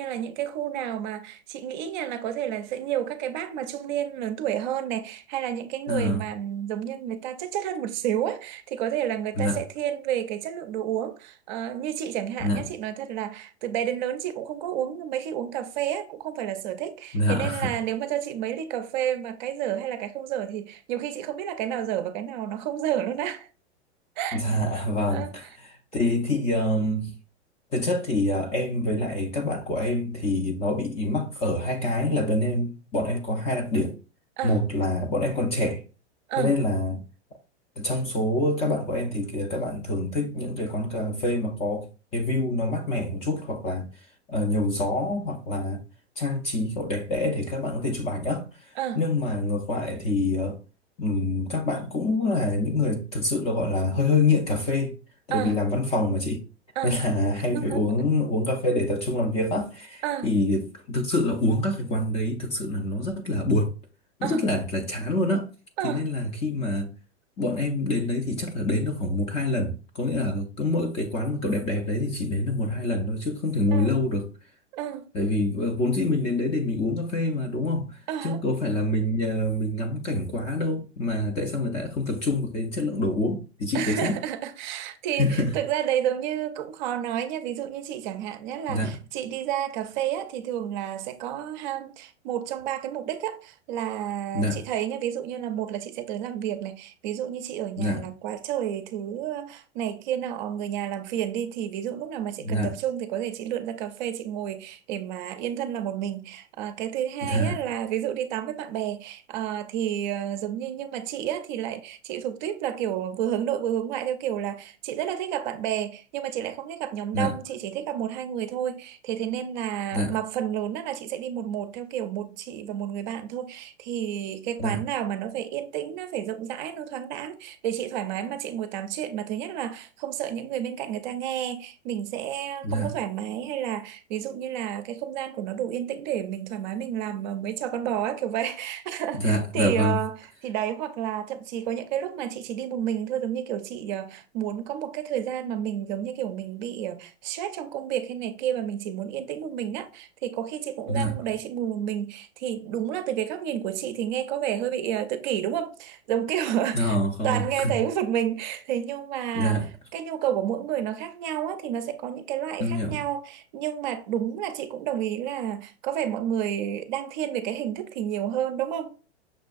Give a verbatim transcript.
là những cái khu nào mà chị nghĩ nha là có thể là sẽ nhiều các cái bác mà trung niên lớn tuổi hơn này, hay là những cái người Ờ, mà giống như người ta chất chất hơn một xíu á, thì có thể là người ta sẽ vâng, thiên về cái chất lượng đồ uống. Ờ, như chị chẳng hạn nhé, dạ, chị nói thật là từ bé đến lớn chị cũng không có uống, mấy khi uống cà phê á cũng không phải là sở thích. Thế nên dạ, là nếu mà cho chị mấy ly cà phê mà cái dở hay là cái không dở thì nhiều khi chị không biết là cái nào dở và cái nào nó không dở luôn á. dạ, vâng. Ờ, Thế thì um, thực chất thì ờ, em với lại các bạn của em thì nó bị mắc ở hai cái là bên em bọn em có hai đặc điểm. ờ, Một là bọn em còn trẻ, thế ờ, nên là trong số các bạn của em thì kìa, các bạn thường thích những cái quán cà phê mà có cái view nó mát mẻ một chút, hoặc là ờ, nhiều gió, hoặc là trang trí kiểu đẹp đẽ để các bạn có thể chụp ảnh á. ờ, Nhưng mà ngược lại thì ờ, ừm, các bạn cũng là những người thực sự là gọi là hơi hơi nghiện cà phê, ờ, tại vì làm văn phòng mà chị, ờ. nên là hay phải uống uống cà phê để tập trung làm việc á. Ờ, Thì thực sự là uống các cái quán đấy thực sự là nó rất là buồn, nó ờ, rất là là chán luôn á. ờ, Thế nên là khi mà bọn em đến đấy thì chắc là đến được khoảng một hai lần, có nghĩa là cứ mỗi cái quán mà kiểu đẹp đẹp đấy thì chỉ đến được một hai lần thôi, chứ không thể ờ, ngồi lâu được. ờ, Tại vì ờ, vốn dĩ mình đến đấy để mình uống cà phê mà, đúng không? ờ, Chứ có phải là mình ờ, mình ngắm cảnh quá đâu, mà tại sao người ta lại không tập trung vào cái chất lượng đồ uống, thì chị thấy sao? thì thực ra đấy giống như cũng khó nói nha, ví dụ như chị chẳng hạn nhé, là Dạ, chị đi ra cà phê á thì thường là sẽ có ha, một trong ba cái mục đích á, là chị dạ, thấy nha, ví dụ như là một là chị sẽ tới làm việc này, ví dụ như chị ở nhà là dạ, quá trời thứ này kia nọ người nhà làm phiền đi, thì ví dụ lúc nào mà chị cần tập dạ, trung thì có thể chị lượn ra cà phê chị ngồi để mà yên thân là một mình. À, cái thứ hai á dạ, là ví dụ đi tắm với bạn bè. À, thì à, giống như nhưng mà chị á thì lại chị thuộc tuyếp là kiểu vừa hướng nội vừa hướng ngoại, theo kiểu là chị rất là thích gặp bạn bè nhưng mà chị lại không thích gặp nhóm đông, dạ, chị chỉ thích gặp một hai người thôi. Thế thế nên là mà dạ, phần lớn á là chị sẽ đi một một, theo kiểu một chị và một người bạn thôi. Thì cái quán dạ, nào mà nó phải yên tĩnh, nó phải rộng rãi, nó thoáng đãng để chị thoải mái mà chị ngồi tám chuyện, mà thứ nhất là không sợ những người bên cạnh người ta nghe, mình sẽ không có dạ, thoải mái, hay là ví dụ như là cái không gian của nó đủ yên tĩnh để mình thoải mái mình làm ờ, mấy trò con bò á kiểu vậy. dạ, dạ, thì vâng, ờ, thì đấy, hoặc là thậm chí có những cái lúc mà chị chỉ đi một mình thôi, giống như kiểu chị ờ, muốn có một cái thời gian mà mình giống như kiểu mình bị ờ, stress trong công việc hay này kia và mình chỉ muốn yên tĩnh một mình á, thì có khi chị cũng ra dạ, đấy chị ngồi một mình. Thì đúng là từ cái góc nhìn của chị thì nghe có vẻ hơi bị ờ, tự kỷ đúng không, giống kiểu ờ, toàn không, nghe thấy một mình. Thế nhưng mà dạ, cái nhu cầu của mỗi người nó khác nhau á, thì nó sẽ có những cái loại em khác hiểu, nhau. Nhưng mà đúng là chị cũng đồng ý là có vẻ mọi người đang thiên về cái hình thức thì nhiều hơn đúng không.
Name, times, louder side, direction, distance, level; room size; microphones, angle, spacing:
voice 1, 0.0-23.5 24.2-24.4 25.1-25.3 34.4-34.6 36.3-36.6 48.8-49.0 55.3-55.6 56.8-57.0 57.5-58.1 60.0-60.3 64.2-64.5 65.8-66.0 73.7-74.0 74.7-75.1 78.1-78.4 83.7-157.0 157.2-159.7 159.9-169.0, right 10 dB, 45° right, 0.5 m, -30 dB
voice 2, 5.9-6.2 9.4-9.6 12.4-12.6 17.1-17.7 24.3-25.4 25.9-27.1 27.7-33.9 34.4-35.8 36.4-37.0 37.8-41.9 42.1-43.9 44.3-45.8 46.2-48.5 49.0-50.6 51.0-55.0 55.3-56.4 56.8-63.7 64.2-65.5 65.8-66.9 67.4-74.3 75.1-84.2 85.2-85.6 88.7-88.9 94.3-94.6 97.8-98.0 102.4-102.7 107.2-107.6 117.1-117.3 119.9-120.1 124.6-124.8 132.6-132.9 139.1-140.0 150.9-151.1 156.7-157.7 159.3-159.7 162.6-163.0, left 1 dB, 20° left, 0.4 m, -26 dB
6.2 x 2.2 x 2.5 m
hypercardioid pair, 125°, 34 cm